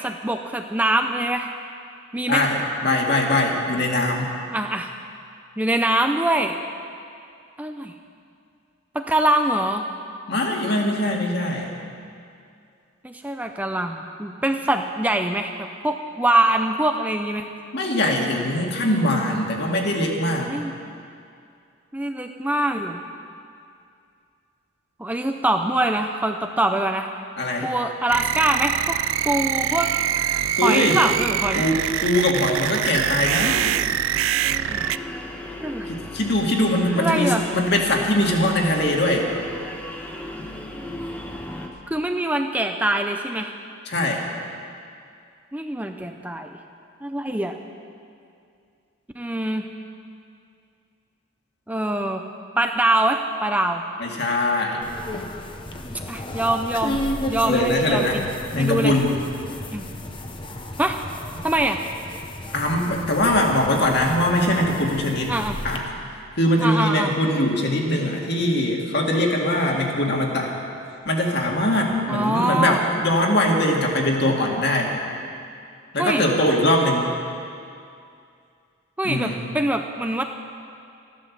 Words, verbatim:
สัตว์บกสัตว์น้ำอะไรไหมมีไหมใบใบใบอยู่ในน้ำอ่ะอ่ะอยู่ในน้ำด้วยอะไรปะการังเหรอไม่ไม่ไม่ใช่ไม่ใช่ไม่ใช่ปะการังเป็นสัตว์ใหญ่ไหมแบบพวกวาฬพวกอะไรอย่างงี้ไหมไม่ใหญ่ถึงขั้นวาฬแต่ก็ไม่ได้เล็กมากไม่ได้เล็กมากอยู่อันนี้คือตอบมั่วเลยนะขอตอบตอบไปก่อนนะอะไรปูอลาสก้าไหมพวกปูพวกหอยหลับหรือหอยปูกับหอยมันก็แก่ตายนะคิดดูคิดดูมันมันมันเป็นสัตว์ที่มีเฉพาะในทะเลด้วยคือไม่มีวันแก่ตายเลยใช่ไหมใช่ไม่มีวันแก่ตายอะไรอ่ะอืมเออปลาดาวไหมปลาดาวไม่ใช่ยอมยอมยอมเลยยอมไปดูเลยฮะทำไมอ่ะอ้ามแต่ว่าแบบบอกไว้ก่อนนะว่าไม่ใช่แมงกะพรุนชนิดอ่ะคือมันจะมีแมงกะพรุนอยู่ชนิดหนึ่งที่เขาจะเรียกกันว่าแมงกะพรุนอมตะมันจะสามารถเหมือนแบบย้อนวัยตัวเองกลับไปเป็นตัวอ่อนได้แล้วก็เติบโตอีกรอบหนึ่งเฮ้ยแบบเป็นแบบมันวัด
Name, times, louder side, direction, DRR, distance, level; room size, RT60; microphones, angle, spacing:
voice 1, 0.0-1.5 2.1-2.5 4.5-4.9 5.6-6.6 7.6-7.9 8.9-9.9 13.0-17.5 20.5-20.7 21.9-23.0 25.0-27.1 27.6-29.0 29.3-29.9 30.6-31.7 34.7-34.9 35.6-35.9 37.0-37.4 41.9-43.5 45.5-46.6 47.0-47.6 49.2-49.7 51.7-52.2 52.6-53.8 56.1-57.0 57.3-58.3 58.6-58.9 59.7-59.9 60.8-61.0 61.4-61.8 65.3-65.6 66.6-67.1 72.1-72.9 76.0-76.2 79.0-80.2, right 1 dB, 5° right, 5 dB, 0.5 m, -23 dB
voice 2, 2.3-4.3 10.3-11.8 17.7-20.6 27.4-27.7 30.6-31.0 31.6-33.8 35.9-39.3 43.9-44.2 54.0-54.8 57.5-58.2 58.5-59.1 62.5-65.3 65.6-65.9 66.4-70.5 71.1-75.0 75.9-77.1 79.0-79.4, left 1 dB, 50° left, 0 dB, 2.0 m, -22 dB
sound 1, 28.1-35.0, right 11 dB, 75° right, 0.3 m, -24 dB
ofiice construction, 33.0-41.7, left 1 dB, 10° left, 1.1 m, -37 dB
sound 2, 54.8-65.8, left 1 dB, 25° left, 0.9 m, -33 dB
14.5 x 11.5 x 7.2 m, 2.4 s
head